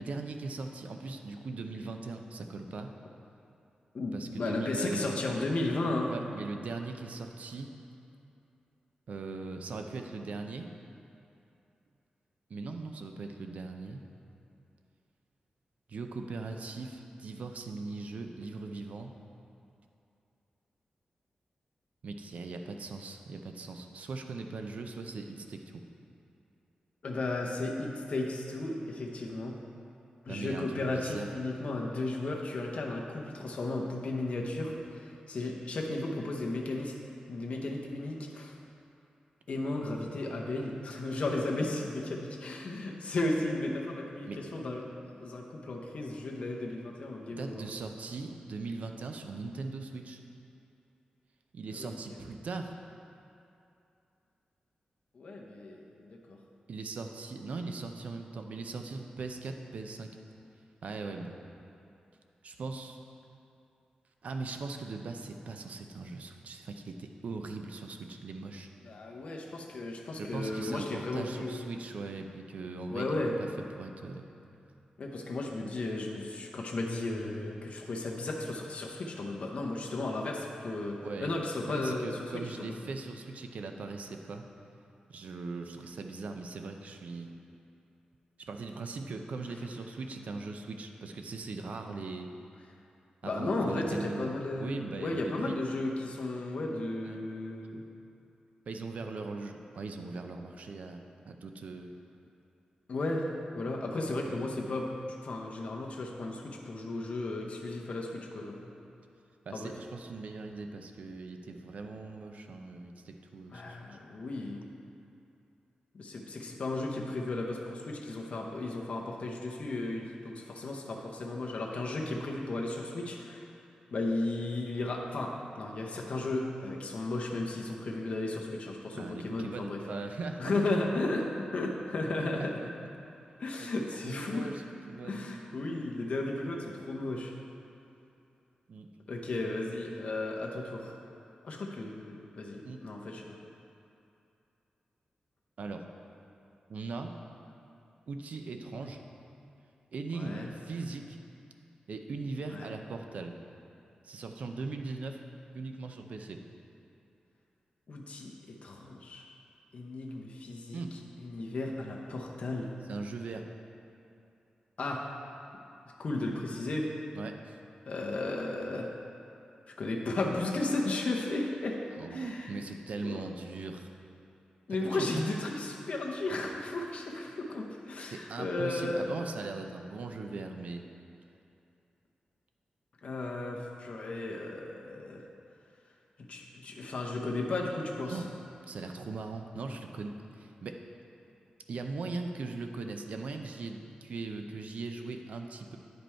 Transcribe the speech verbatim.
dernier qui est sorti, en plus du coup deux mille vingt et un, ça colle pas. Parce que bah, la P S cinq est sortie en deux mille vingt. Hein. Ouais, mais le dernier qui est sorti, euh, ça aurait pu être le dernier. Mais non, non, ça ne veut pas être le dernier. Duo coopératif, divorce et mini-jeu, livre vivant. Mec, il n'y a, a pas de sens. Il n'y a pas de sens. Soit je connais pas le jeu, soit c'est It Takes Two. Bah, c'est It Takes Two, effectivement. Ah, jeu coopératif uniquement à deux joueurs, tu incarnes un couple transformé en poupée miniature. Chaque niveau propose des mécaniques, des mécaniques uniques. Aimant, gravité, abeille. Genre les abeilles, c'est une mécanique. C'est aussi une métaphore de communication Mais... dans un couple en crise, jeu de l'année deux mille vingt et un. En Date de sortie deux mille vingt et un sur Nintendo Switch. Il est sorti plus tard. Ouais, mais d'accord. Il est sorti. Non, il est sorti en même temps. Mais il est sorti sur P S quatre, P S cinq. Ah ouais, ouais. Je pense. Ah, mais je pense que de base, c'est pas censé être un jeu Switch. Enfin, qu'il était horrible sur Switch. Il est moche. Bah ouais, je pense que. Je pense je que, pense que moi, je l'ai vraiment sur Switch, ouais. Et que en vrai, ouais, ouais. il est pas fait pour être. Ouais, parce que moi, je me dis. Je, je, quand tu m'as dit euh, que je trouvais ça bizarre qu'il soit sorti sur Switch, j'étais en mode. Bah non, moi, justement, à l'inverse. Euh, ouais. Non, non, qu'il soit pas. Euh, sur Switch, je l'ai fait sur Switch et qu'elle apparaissait pas. Je, je trouve ça bizarre, mais c'est vrai que je suis. Je suis parti du principe que comme je l'ai fait sur Switch, c'était un jeu Switch. Parce que tu sais, c'est rare les. Bah ah, non, en fait, il y a pas mal de. Oui, bah, ouais, il y a pas mal de jeux qui sont. Ouais, de. Bah, ils ont ouvert leur jeu. Ouais, ils ont ouvert leur marché à, à d'autres. Ouais, voilà. Après, c'est vrai que moi, c'est pas. Enfin, généralement, tu vois, je prends une Switch pour jouer aux jeux exclusifs à la Switch, quoi. Bah, c'est, je pense, une meilleure idée parce qu'il était vraiment moche, hein, It Takes Two. Oui. C'est, c'est que c'est pas un jeu qui est prévu à la base pour Switch, qu'ils ont fait un, ils ont fait un portage dessus, donc forcément, ce sera forcément moche. Alors qu'un jeu qui est prévu pour aller sur Switch, bah, il ira. Enfin, non, il y a certains jeux euh, qui sont moches, même s'ils sont prévus d'aller sur Switch. Hein, je pense ah, au Pokémon, enfin bref. C'est fou. Oui, les derniers Pokémon sont trop moches. Mm. Ok, vas-y, euh, à ton tour. Ah, je crois que. Vas-y, mm. non, en fait, je. Alors, on a outils étranges, énigmes ouais. physiques et univers à la Portal. C'est sorti en deux mille dix-neuf uniquement sur P C. Outils étranges, énigmes physiques, mmh. univers à la Portal. C'est un jeu V R. Ah, c'est cool de le préciser. Ouais. Euh, je connais pas plus que ça de jeu V R. Oh, mais c'est tellement dur. Mais pourquoi j'ai des trucs super durs? C'est impossible. Euh... Avant, ça a l'air d'être un bon jeu V R, mais. Euh. Purée. Euh... Tu, tu... Enfin, je le connais pas, du coup, tu penses? Ça a l'air trop marrant. Non, je le connais. Mais. Il y a moyen que je le connaisse. Il y a moyen que j'y ai, que j'y ai joué un petit peu.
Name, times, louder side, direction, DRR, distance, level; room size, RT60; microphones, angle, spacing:
voice 1, 0.0-2.9 4.1-5.2 6.1-7.7 9.1-10.7 12.5-14.1 15.9-19.1 22.0-25.8 30.3-31.3 40.0-40.2 44.3-44.4 47.3-50.2 51.5-52.8 56.7-60.1 60.8-61.6 62.4-63.0 64.2-68.7 70.2-73.5 73.8-74.3 81.0-81.3 81.7-84.4 85.1-87.3 88.4-92.3 93.2-94.3 94.6-95.6 97.0-97.2 98.7-101.9 104.2-104.4 109.5-114.0 128.9-130.5 132.3-132.9 133.6-135.3 138.7-138.9 142.6-142.8 145.6-145.9 146.7-147.2 148.1-149.0 149.9-151.2 151.9-153.4 154.0-155.2 155.5-156.4 160.7-160.9 162.9-163.5 167.1-167.6 172.0-173.9 174.9-175.2 178.1-180.8 188.1-188.3 188.7-190.8 191.7-195.8, right 3 dB, 65° right, 5 dB, 0.5 m, -40 dB
voice 2, 3.9-6.1 27.0-29.6 30.3-36.9 37.3-38.5 39.5-47.6 51.8-52.2 55.1-56.4 68.8-71.7 72.9-73.4 75.0-82.7 93.2-97.8 102.9-103.3 103.5-108.7 109.5-109.7 113.5-114.7 115.9-123.5 123.9-129.8 130.4-132.5 133.4-134.5 135.0-137.3 139.1-140.9 141.4-143.4 150.1-150.5 152.5-152.7 157.9-158.3 158.6-159.2 159.7-162.7 164.8-165.0 166.0-166.9 167.9-168.9 169.8-171.8 172.1-172.5 173.0-173.2 174.7-179.1 183.0-185.2 186.3-188.2, left 2 dB, 50° left, -1 dB, 0.8 m, -34 dB
9.6 x 5.2 x 4.4 m, 2.7 s
wide cardioid pair, 140°, 3 cm